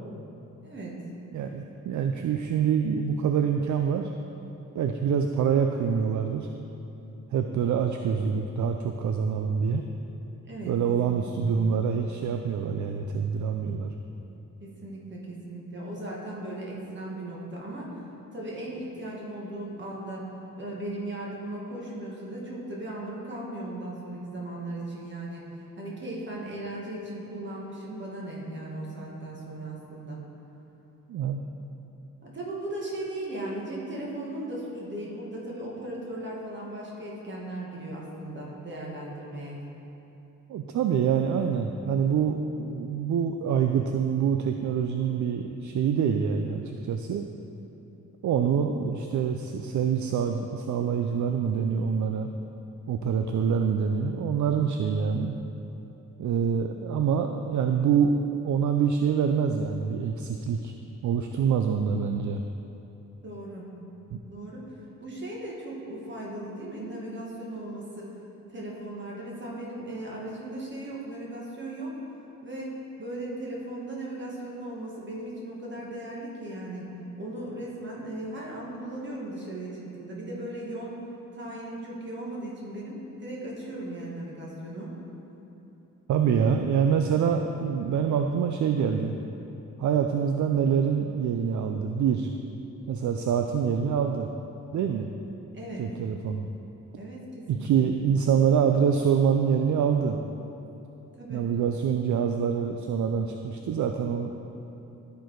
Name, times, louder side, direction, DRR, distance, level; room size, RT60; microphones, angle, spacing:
voice 1, 0.6-0.9 10.5-10.7 11.1-11.5 14.6-17.9 18.3-20.3 20.6-25.4 25.8-30.2 32.2-39.7 63.2-63.7 64.3-68.1 68.5-72.0 72.4-76.9 77.2-81.0 81.3-84.9 95.5-95.8 97.0-98.0 101.2-101.5, right 1 dB, 35° right, -4 dB, 1.6 m, -37 dB
voice 2, 1.3-4.1 4.7-6.5 7.3-9.8 10.7-13.9 31.1-31.4 40.5-47.3 48.2-52.3 52.9-55.3 56.2-60.7 61.0-62.4 86.1-89.2 89.8-92.3 92.9-94.3 94.7-95.1 95.8-96.5 97.5-100.2 101.3-104.3, right 7 dB, 60° right, 5 dB, 0.4 m, -25 dB
12.5 x 4.6 x 4.6 m, 3.0 s
wide cardioid pair, 160°, 33 cm